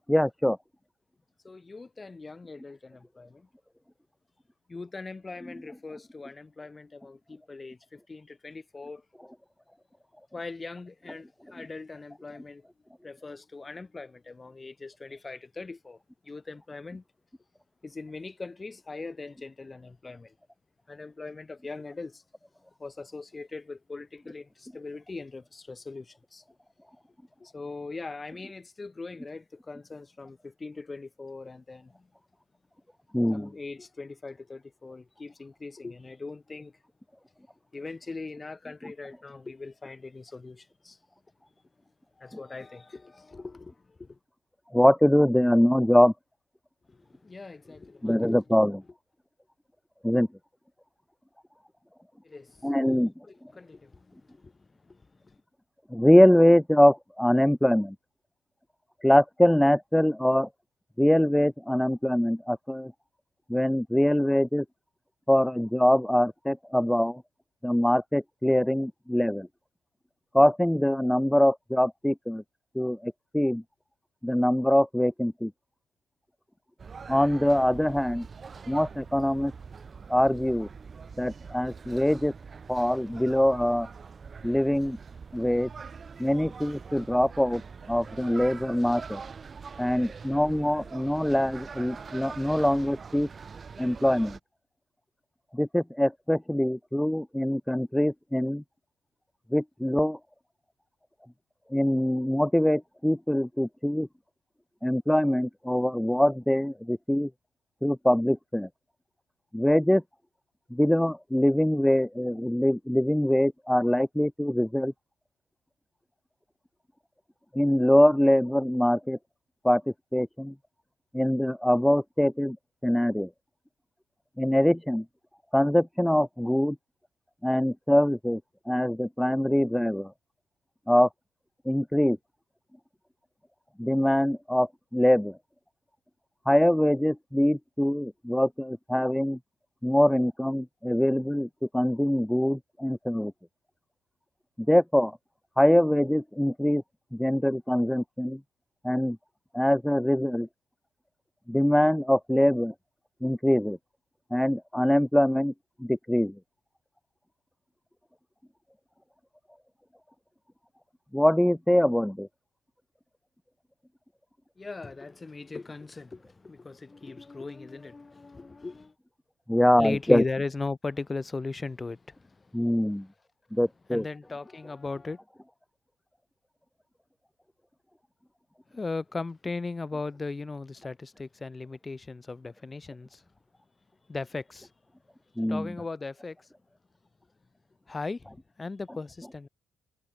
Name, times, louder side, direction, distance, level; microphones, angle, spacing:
voice 1, 0.1-0.6 5.5-5.6 33.1-33.5 44.7-46.1 48.0-48.8 50.0-50.3 52.6-53.1 55.9-58.0 59.0-60.5 61.0-62.9 63.5-64.6 65.3-67.2 67.6-69.5 70.3-72.4 72.7-73.6 74.2-75.5 77.1-78.3 78.7-79.5 80.1-80.7 81.2-82.3 82.7-83.9 84.4-85.0 85.3-85.7 86.2-87.6 87.9-89.2 89.8-93.3 93.8-94.4 95.5-98.6 99.5-100.2 101.7-104.1 104.8-107.3 107.8-108.7 109.5-110.0 110.7-114.9 117.5-119.2 119.6-119.8 120.1-120.5 121.1-122.6 122.8-123.3 124.4-125.0 125.5-126.8 127.4-128.4 128.7-130.1 130.9-131.1 131.7-132.2 133.8-135.4 136.5-139.4 139.8-143.3 144.6-145.2 145.6-146.8 147.1-148.4 148.8-149.2 149.5-150.5 151.5-152.7 153.2-153.8 154.3-155.5 155.8-156.4 161.1-162.3 169.5-170.2 172.5-173.1 173.5-174.0 185.4-185.7, left 1 dB, 5° left, 0.5 m, -23 dB
voice 2, 1.4-3.5 4.7-9.0 10.3-12.6 13.0-16.0 16.2-17.0 17.8-20.3 20.9-22.2 22.8-26.4 27.4-32.0 33.3-36.7 37.7-41.0 42.2-43.7 44.0-44.2 46.9-48.3 52.2-52.7 53.2-55.4 164.6-168.9 169.8-172.4 173.9-175.2 178.7-183.2 184.1-184.7 185.4-186.5 187.9-189.5, left 3 dB, 25° left, 6.6 m, -39 dB
sound 1, 76.8-94.4, right 5 dB, 40° right, 4.1 m, -44 dB
cardioid pair, 90°, 0 cm